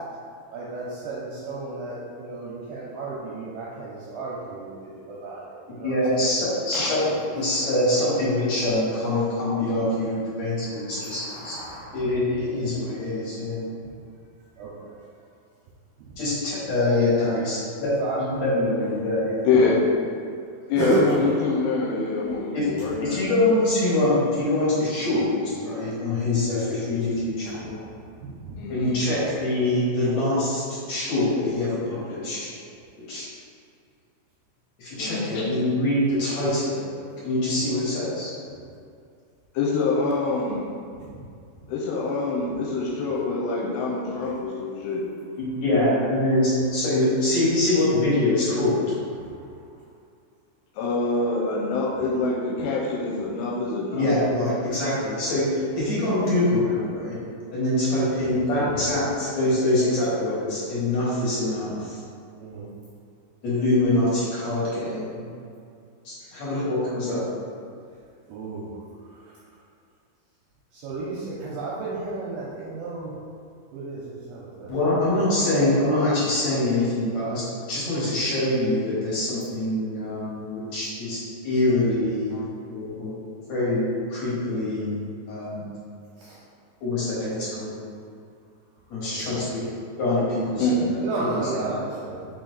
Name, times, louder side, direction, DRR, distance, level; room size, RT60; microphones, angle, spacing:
voice 1, 0.5-6.3 6.9-7.3 7.6-7.9 10.8-12.1 14.6-15.0 16.1-16.2 18.0-18.4 19.6-19.8 20.7-21.3 27.5-27.9 28.2-28.9 41.0-41.2 49.2-49.4 58.3-58.4 62.4-62.7 68.3-68.7 69.2-69.3 70.7-73.1 73.7-74.7 86.2-86.4 89.1-89.3 91.0-92.3, right 3 dB, 80° right, -6 dB, 2.3 m, -33 dB
voice 2, 5.7-7.0 7.3-11.6 11.9-13.7 16.2-17.9 18.2-19.4 22.5-22.6 23.0-27.8 28.7-32.5 33.1-33.2 34.8-37.0 37.2-38.3 45.4-48.9 53.9-57.2 57.5-62.0 63.4-65.2 66.0-67.2 74.7-77.4 77.7-82.4 82.7-83.2 83.5-85.0 85.3-85.7 86.8-87.8 88.9-89.6 90.0-91.7, left 1 dB, 55° left, -9 dB, 2.1 m, -24 dB
voice 3, 19.4-19.8 20.7-23.2 28.6-28.9 35.0-35.4 39.5-40.7 41.7-45.0 50.8-54.1 82.3-82.4 90.6-90.9, left 3 dB, 85° left, -2 dB, 2.7 m, -25 dB
5.7 x 4.4 x 4.0 m, 2.3 s
omnidirectional pair, 5.2 m